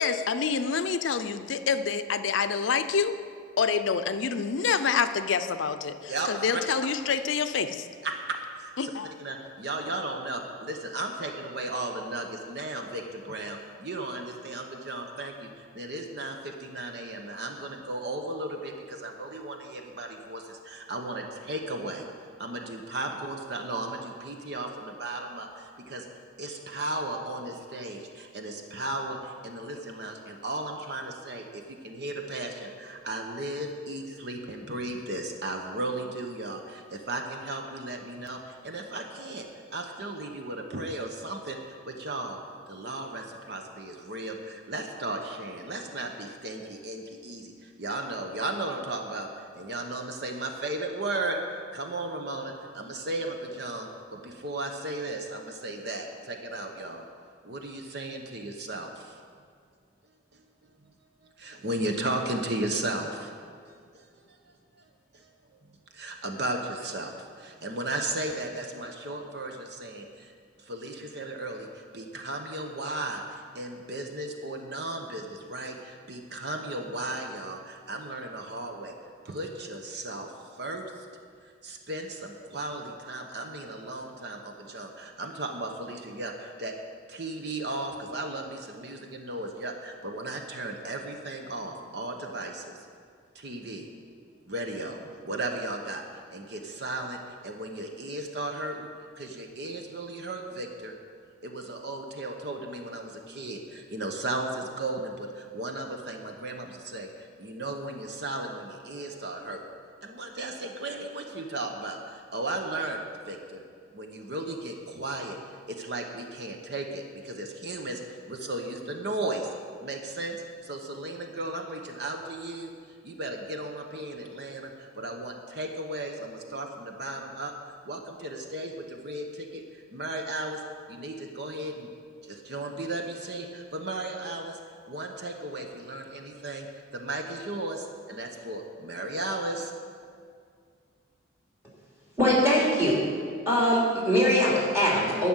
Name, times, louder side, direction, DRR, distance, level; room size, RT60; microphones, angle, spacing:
voice 1, 0.0-3.2 3.6-7.9 8.8-9.1, left 6 dB, 80° left, 11 dB, 0.5 m, -27 dB
voice 2, 6.1-6.6 8.0-8.9 9.2-22.1 22.4-26.1 26.4-41.6 41.8-42.4 42.7-51.4 51.7-57.0 57.4-59.2 61.4-63.3 63.9-64.2 65.1-65.3 65.9-70.3 70.6-78.9 79.2-80.3 80.6-81.0 81.6-86.7 87.1-92.7 93.3-93.9 94.5-96.0 96.3-98.9 99.2-100.9 101.4-109.6 110.0-113.0 113.3-113.6 113.9-115.4 115.7-118.0 118.3-119.5 119.8-122.7 123.0-127.5 127.8-130.6 130.9-131.9 132.2-134.6 134.9-139.7, right 2 dB, 60° right, 3 dB, 0.9 m, -35 dB
voice 3, 142.2-143.0 143.5-145.3, equal, 15° right, -5 dB, 2.9 m, -22 dB
11.0 x 5.9 x 8.9 m, 2.1 s
head